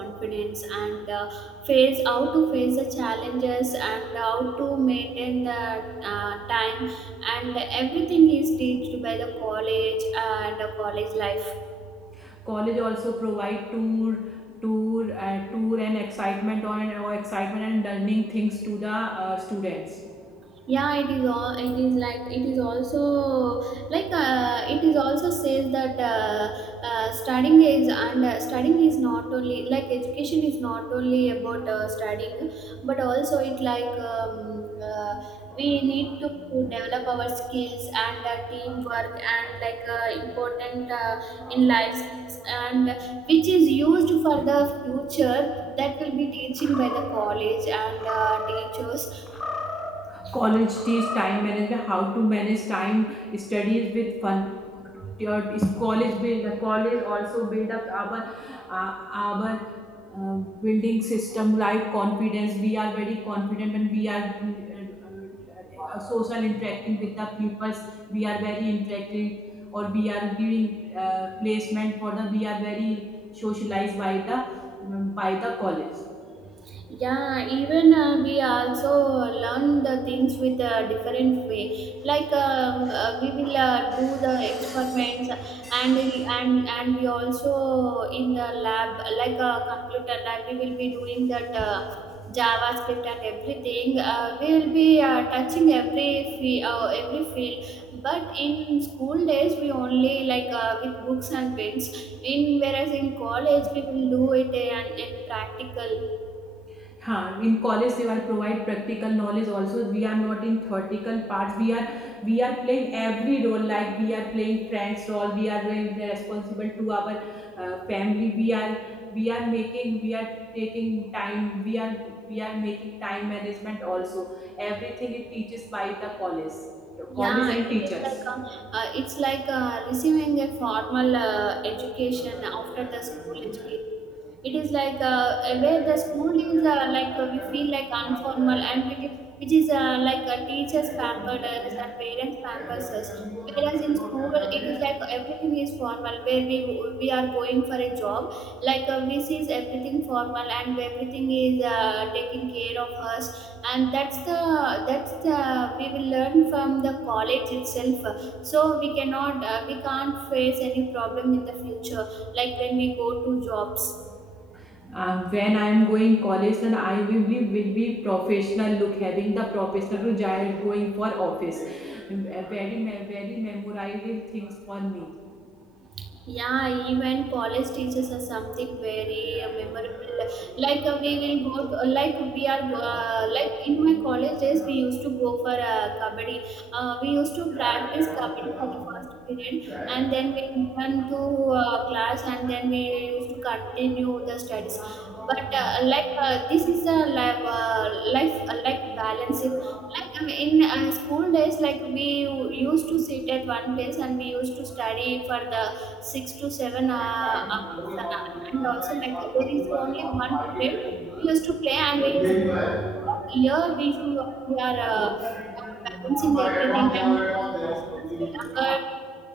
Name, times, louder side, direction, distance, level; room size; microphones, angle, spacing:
voice 1, 0.0-11.5 20.7-41.9 42.4-45.5 45.8-49.2 50.2-50.4 76.7-91.9 92.3-106.1 127.1-133.8 134.4-139.1 139.4-143.1 143.5-163.9 176.0-207.6 208.0-208.2 208.5-210.8 211.2-212.2 213.1-215.1 215.6-215.7 216.0-217.2 218.3-218.8, right 5 dB, 35° right, 1.6 m, -25 dB
voice 2, 12.1-20.0 35.1-35.3 35.5-36.7 38.7-38.9 41.4-41.8 42.4-42.5 50.0-54.6 54.8-59.8 60.1-69.4 69.7-76.0 82.9-83.0 83.4-83.6 84.3-85.1 85.4-86.2 106.7-126.6 127.0-128.2 132.2-133.8 134.3-134.4 135.5-138.8 140.8-141.9 142.5-144.9 164.5-175.2 178.5-178.6 179.0-180.6 181.1-181.2 181.6-181.7 182.7-183.4 183.8-184.0 184.6-184.8 187.5-189.1 189.6-190.2 191.3-191.4 192.5-192.6 194.2-195.4 197.0-197.1 197.8-197.9 199.4-200.0 207.0-211.3 212.0-213.1 213.5-214.3 214.8-218.8, equal, 5° right, 1.7 m, -28 dB
Animal, 46.6-47.3 48.0-48.6 49.3-50.0 50.7-51.4, left 2 dB, 10° left, 3.9 m, -32 dB
24.5 x 24.5 x 8.9 m
supercardioid pair, 120°, 0 cm